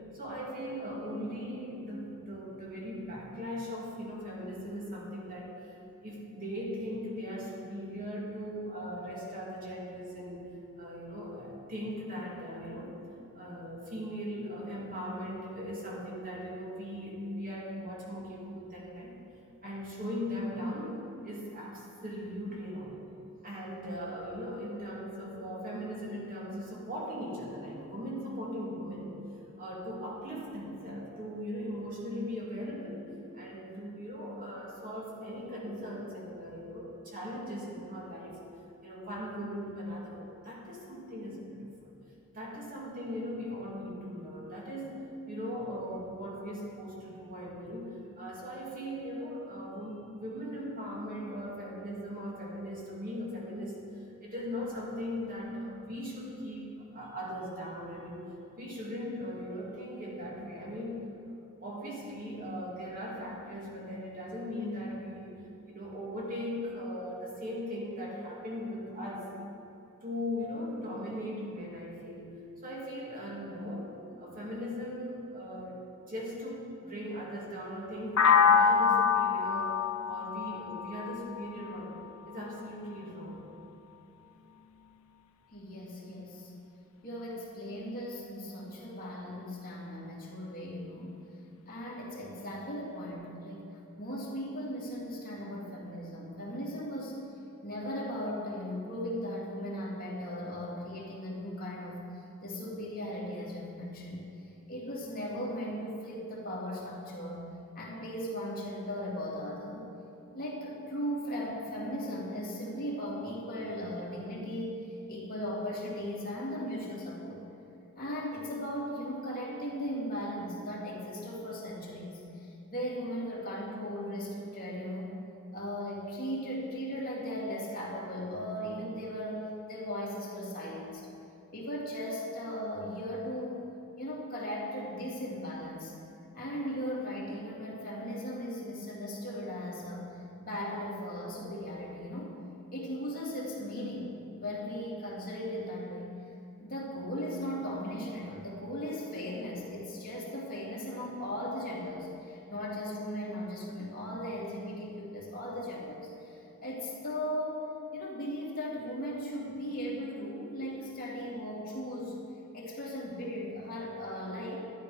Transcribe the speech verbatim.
So I feel uh, only the, the the very backlash of you know feminism is something that if they think they are superior to uh, rest other genders and uh, you know uh, think that uh, you know uh, female uh, empowerment is something that you know we we are much more capable than men, and showing them down is absolutely wrong. And uh, you know in terms of uh, feminism, in terms of supporting each other, like women supporting women uh, to uplift themselves, to you know emotionally be available, and to you know uh, solve any concerns and uh, you know challenges in her life, you know one woman to another woman. That is something is beautiful. That is something you know we all need to learn. That is you know uh, what we are supposed to do. I mean, uh, so I feel you know uh, women empowerment or feminism or feminist or being a feminist, it is not something that uh, we should keep uh, others down. I mean, we shouldn't uh, you know think in that way. I mean, obviously uh, there are factors, but then it doesn't mean that we you know overtake uh, the same thing that happened with us to you know dominate men. I feel so. I feel uh, no, uh, feminism uh, just to bring others down and think that we are the superior or we we are the superior one is absolutely wrong. Yes, yes. You have explained this in such a balanced and a mature way, you know. And it's exactly the point. Like, most people misunderstand about feminism. Feminism was never about, uh, you know, proving that women are better or creating a new kind of the superiority, as you have mentioned. It was never meant to flip the power structure and place one gender above the other. Like true fem- feminism is simply about equal uh, dignity, equal opportunities, and the mutual support. And it's about you know correcting the imbalance that existed for centuries, where women were controlled, restricted, you know, uh, like treated treated like they're less capable, or even they were their voices were silenced. We were just uh, here to you know correct this imbalance. And you're right, even when feminism is misunderstood as a battle of uh, superiority, you know, it loses its meaning when we consider it in that way. The goal is not domination at all. The goal is fairness. It's just the fairness among all the genders, not just women, not just women, all the L G B T Q plus, all the genders. It's the you know belief that women should be able to like study, work, choose, express, and build her uh, life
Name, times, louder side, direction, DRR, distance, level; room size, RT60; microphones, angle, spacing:
voice 1, 0.1-5.7 6.0-10.5 10.8-13.0 13.3-19.1 19.6-23.0 23.4-29.1 29.6-33.1 33.3-38.4 38.8-41.9 42.3-58.3 58.6-61.0 61.6-65.4 65.7-69.3 70.0-72.3 72.6-79.8 80.1-82.0 82.3-83.4, equal, 40° right, -4 dB, 2.8 m, -39 dB
sound 1, 78.2-82.1, left 6 dB, 75° left, 0.7 m, -25 dB
voice 2, 85.5-86.5 87.0-91.2 91.7-97.2 97.6-102.0 102.4-104.2 104.7-107.5 107.7-109.9 110.3-117.4 118.0-125.1 125.5-131.1 131.5-133.7 134.0-135.9 136.3-142.3 142.7-146.1 146.6-157.7 157.9-162.2 162.5-164.6, equal, 40° left, -4 dB, 2.6 m, -37 dB
12.0 x 11.5 x 5.3 m, 2.8 s
head